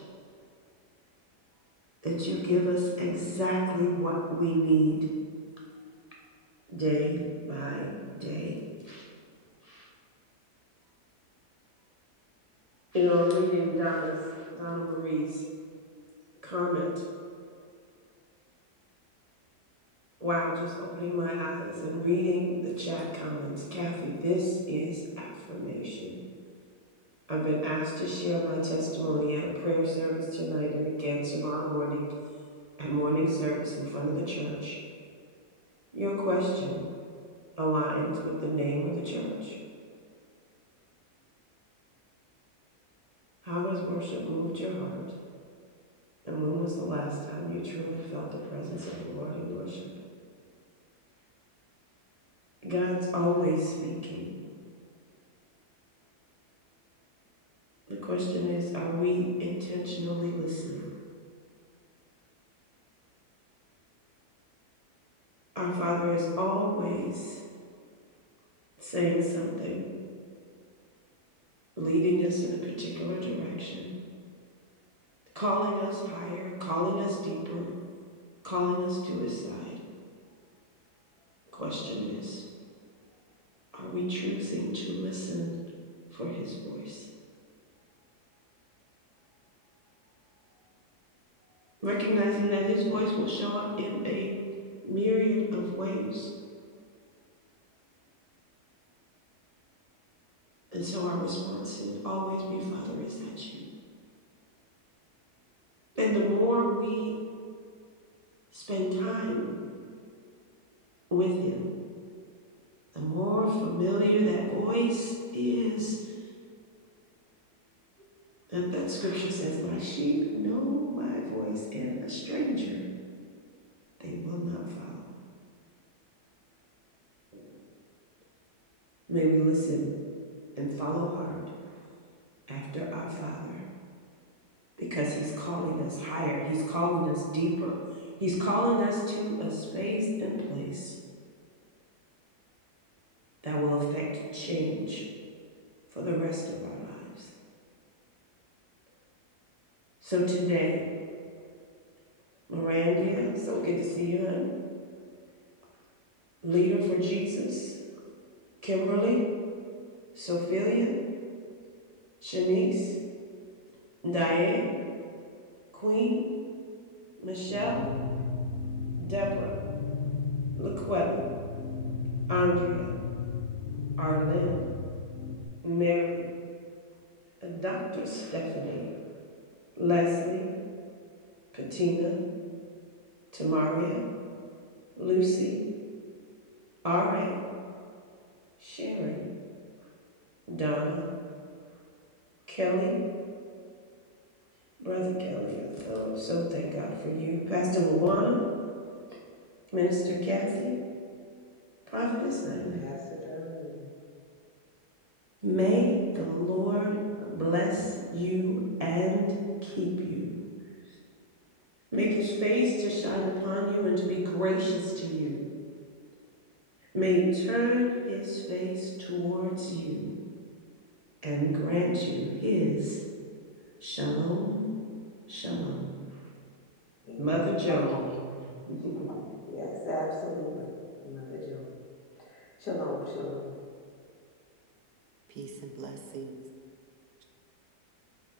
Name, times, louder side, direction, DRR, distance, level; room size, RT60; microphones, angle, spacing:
voice 1, 2.0-5.1 6.7-9.0 9.6-9.9 12.9-15.4 16.4-17.0 20.2-26.2 27.3-32.0 32.8-34.8 35.9-36.9 37.6-39.6 43.4-45.0 46.2-49.9 52.6-54.3 57.9-60.9 65.5-67.4 68.8-69.9 71.8-74.0 75.3-77.7 78.4-79.7 81.5-82.4 83.7-85.5 86.1-87.1 91.8-94.3 94.8-96.3 100.7-103.6 105.9-107.1 108.5-109.6 111.1-111.7 112.9-116.2 118.5-122.8 124.0-125.1 127.3-127.6 129.1-129.9 130.6-131.4 132.5-133.6 134.8-140.9 143.4-144.0 144.3-145.0 145.9-147.3 150.0-150.8 152.5-154.5 156.4-157.8 158.6-159.3 160.1-160.9 162.2-163.0 164.0-164.8 165.7-166.3 167.2-167.8 169.0-169.5 170.6-171.2 172.3-172.9 174.0-174.7 175.6-176.3 177.4-178.9 179.7-180.5 181.5-182.2 183.3-184.0 185.0-185.6 186.8-187.4 188.6-189.3 190.5-191.1 192.5-193.0 194.8-198.4 199.7-200.8 201.9-202.8 205.4-210.3 210.8-211.0 211.9-215.4 216.9-220.1 221.2-223.0 223.8-224.7 225.3-226.2 227.2-229.1, equal, 30° right, -5 dB, 0.8 m, -29 dB
sound 1, 167.5-175.5, left 4 dB, 60° left, 0.9 m, -34 dB
voice 2, 202.6-203.9 227.0-227.4 227.9-228.0 228.9-229.0 229.5-230.7 231.0-231.7 232.3-233.6, left 1 dB, 75° left, -4 dB, 2.1 m, -36 dB
voice 3, 235.3-236.4, right 4 dB, 75° right, 4 dB, 1.2 m, -41 dB
6.4 x 5.4 x 4.1 m, 2.2 s
omnidirectional pair, 1.8 m